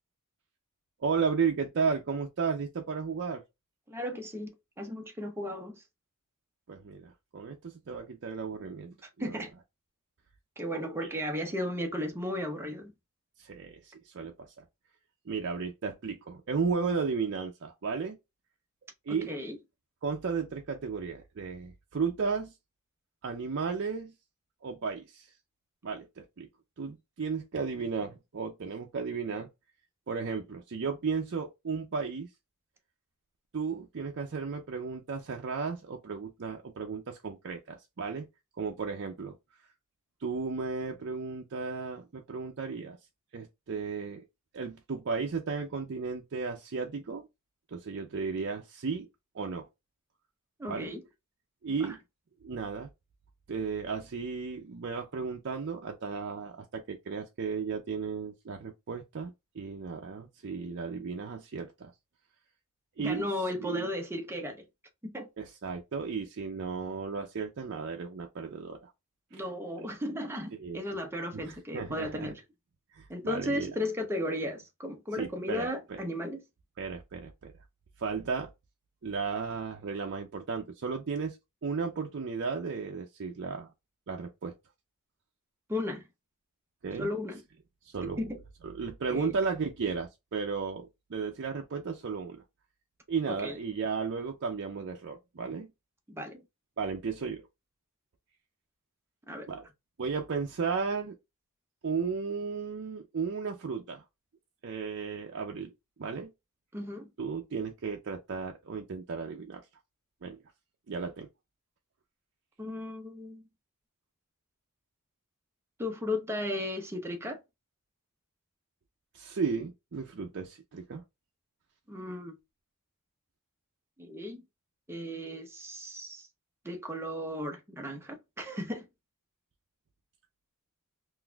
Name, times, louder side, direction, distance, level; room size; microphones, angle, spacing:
voice 1, 1.0-3.4 6.7-9.4 13.4-14.6 15.3-18.2 19.1-19.3 20.0-22.5 23.2-24.1 24.6-25.3 25.8-26.5 26.8-29.5 30.1-32.3 33.5-38.3 38.6-39.4 40.2-43.0 43.3-44.2 44.5-47.3 47.7-49.1 49.3-49.7 50.7-50.9 51.6-52.0 52.4-52.9 53.5-61.9 63.0-63.3 63.6-63.9 65.4-68.9 69.3-69.4 70.6-70.8 71.3-72.3 72.9-73.7 75.1-76.0 76.8-77.5 78.0-78.5 79.0-83.7 84.1-84.5 86.8-87.1 87.8-88.2 88.6-92.4 93.1-95.7 96.8-97.5 99.5-99.6 100.0-101.2 101.8-104.0 104.6-105.7 106.0-106.3 107.2-109.6 110.2-110.4 110.9-111.3 119.1-121.0, right 5 dB, 55° right, 0.5 m, -34 dB
voice 2, 3.9-4.5 4.8-5.8 9.2-9.5 10.6-12.9 19.1-19.6 50.6-51.0 51.8-51.9 63.0-64.7 65.0-65.3 69.3-72.4 73.1-76.4 85.7-86.0 87.0-87.4 88.2-88.4 89.1-89.3 93.3-93.6 96.1-96.4 99.3-99.5 106.7-107.1 112.6-113.4 115.8-117.4 121.9-122.4 124.0-124.4 124.9-126.3 126.6-128.9, left 1 dB, 10° right, 0.7 m, -35 dB
3.9 x 2.5 x 2.3 m
head